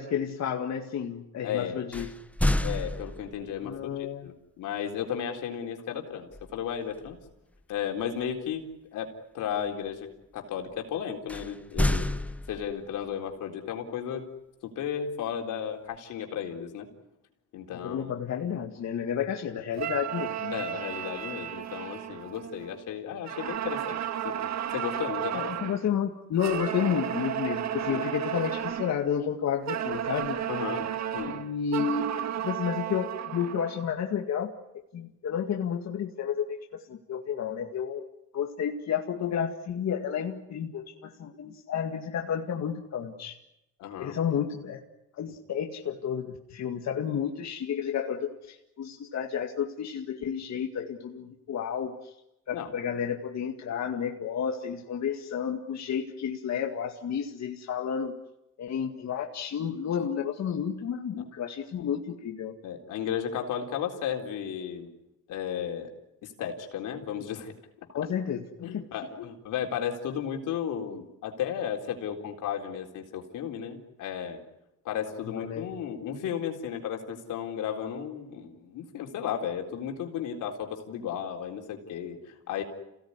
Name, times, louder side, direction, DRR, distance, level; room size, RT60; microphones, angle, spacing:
voice 1, 0.0-2.1 3.6-4.3 17.7-20.6 25.3-30.4 31.3-34.5 34.9-38.0 38.3-43.4 44.0-44.8 45.2-52.1 52.5-58.1 58.6-62.6 67.9-68.4 68.7-68.8 75.3-75.7, left 8 dB, 60° left, 2 dB, 2.1 m, -31 dB
voice 2, 1.4-1.8 2.6-7.2 7.7-8.6 8.9-10.1 10.3-12.1 12.5-14.3 14.6-16.9 17.5-18.1 20.5-24.4 24.7-25.5 27.9-28.1 30.5-31.4 43.8-44.2 52.5-52.7 61.2-61.3 62.6-64.9 65.3-65.9 66.2-67.5 68.6-74.4 74.8-82.6, left 8 dB, 85° left, 2 dB, 4.0 m, -34 dB
sound 1, 1.9-3.6 6.3-6.6 7.0-7.3 11.3-12.9, left 1 dB, 5° left, 1.1 m, -29 dB
sound 2, 19.8-22.8 23.2-25.8 26.4-29.0 29.7-33.9, right 10 dB, 60° right, 1.9 m, -33 dB
28.5 x 17.5 x 9.8 m, 0.88 s
cardioid pair, 90°, 30 cm